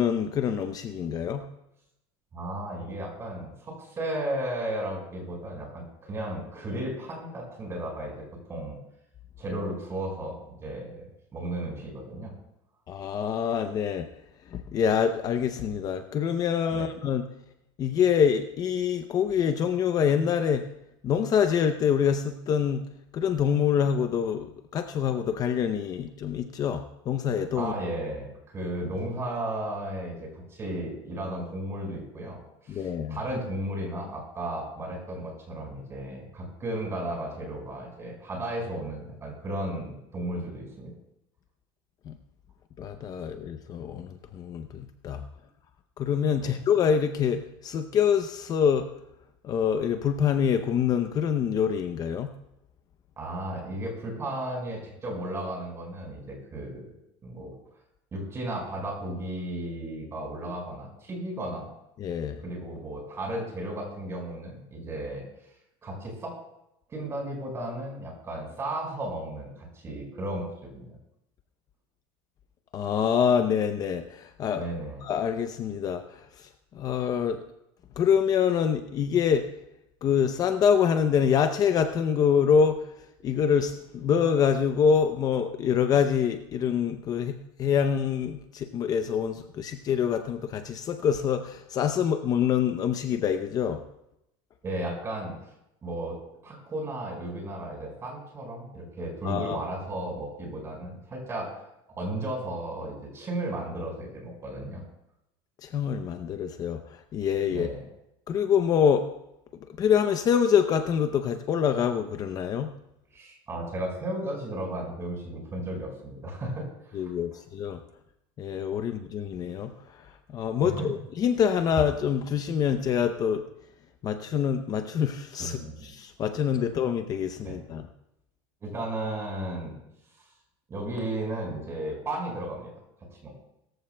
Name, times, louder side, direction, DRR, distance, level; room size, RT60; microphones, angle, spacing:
voice 1, 0.0-1.5 12.9-14.1 14.5-17.2 17.8-20.7 21.0-22.8 23.1-27.7 32.7-33.2 42.1-42.2 42.8-45.2 46.0-48.9 49.4-52.3 62.0-62.4 72.7-74.6 75.0-76.5 76.7-77.4 78.0-79.5 80.0-82.8 83.2-93.8 99.2-99.6 105.6-107.7 108.3-109.1 109.8-112.7 116.9-117.8 118.4-119.7 120.3-123.4 124.0-127.9, left 7 dB, 30° left, 8 dB, 0.6 m, -25 dB
voice 2, 2.3-8.8 9.4-12.3 16.7-16.9 27.6-40.9 46.3-46.5 53.2-56.9 57.2-57.5 58.1-61.7 62.4-65.2 65.8-66.4 66.9-71.0 74.5-75.1 94.6-95.3 95.8-96.2 96.4-101.5 101.9-104.8 107.5-107.9 113.1-116.7 117.0-117.4 120.6-120.9 125.4-125.9 127.4-127.6 128.6-129.8 130.7-132.7 133.2-133.3, right 1 dB, 20° right, 0 dB, 5.0 m, -34 dB
21.5 x 14.5 x 2.2 m, 0.84 s
supercardioid pair, 150°, 12 cm